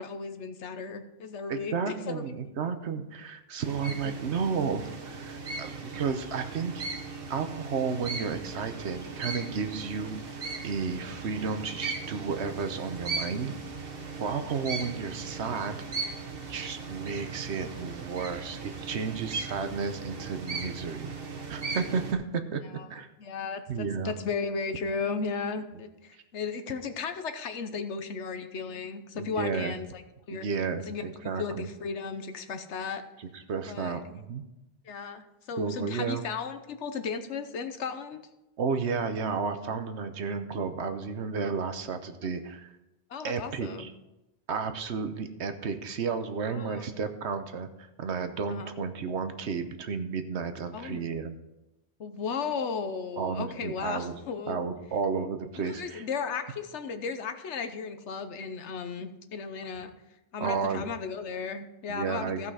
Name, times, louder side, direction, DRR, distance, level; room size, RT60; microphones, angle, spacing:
voice 1, 0.0-2.2 3.9-4.1 22.8-22.9 23.2-30.0 30.3-30.5 30.9-33.0 33.6-34.0 34.8-38.2 43.1-43.9 46.5-46.8 48.5-48.7 50.7-51.0 52.0-54.6 55.6-59.9 60.3-62.5, left 5 dB, 90° left, 9 dB, 1.2 m, -35 dB
voice 2, 1.5-6.8 7.3-10.2 10.6-13.5 14.2-15.8 16.5-21.1 21.5-22.6 22.9-23.1 23.7-24.1 29.2-29.8 30.3-31.7 33.2-34.4 35.6-36.2 38.6-42.7 43.2-43.9 44.5-51.4 53.2-54.2 54.5-56.0 60.4-60.8 61.9-62.4, right 5 dB, 80° right, 8 dB, 1.2 m, -32 dB
sound 1, 3.6-22.1, right 4 dB, 55° right, 1.4 m, -38 dB
15.0 x 5.5 x 4.9 m, 0.95 s
omnidirectional pair, 1.1 m